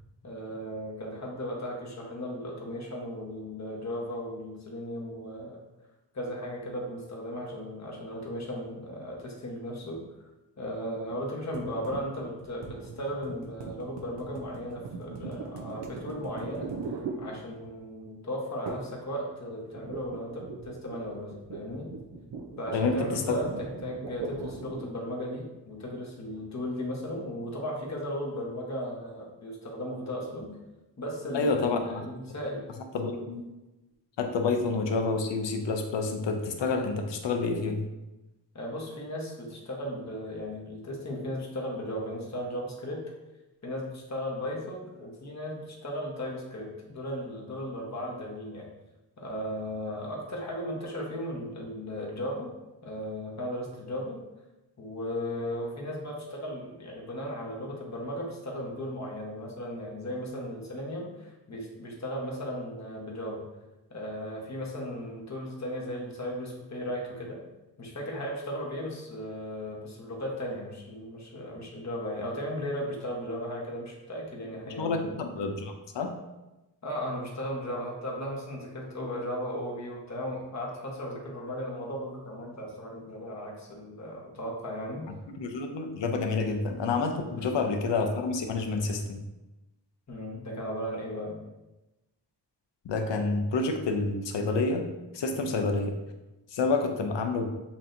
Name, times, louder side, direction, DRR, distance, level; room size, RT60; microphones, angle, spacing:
voice 1, 0.2-5.6 6.1-10.3 10.6-21.9 22.6-30.5 31.0-32.6 33.0-33.2 38.5-43.0 43.6-48.7 49.2-52.5 52.8-54.2 54.8-63.4 63.9-67.4 67.8-75.2 76.8-85.1 87.3-87.6 90.1-91.4 95.5-95.7, equal, 40° left, -2 dB, 1.3 m, -36 dB
sound 1, 11.5-17.9 18.7-19.0 19.3-25.0, right 4 dB, 75° right, 0.7 m, -40 dB
voice 2, 31.3-32.0 32.9-33.4 34.2-37.8 74.8-76.1 85.4-89.2 92.8-94.9 95.1-95.9 96.5-97.5, left 3 dB, 85° left, 5 dB, 0.7 m, -28 dB
7.1 x 2.8 x 2.6 m, 1.0 s
cardioid pair, 75°, 42 cm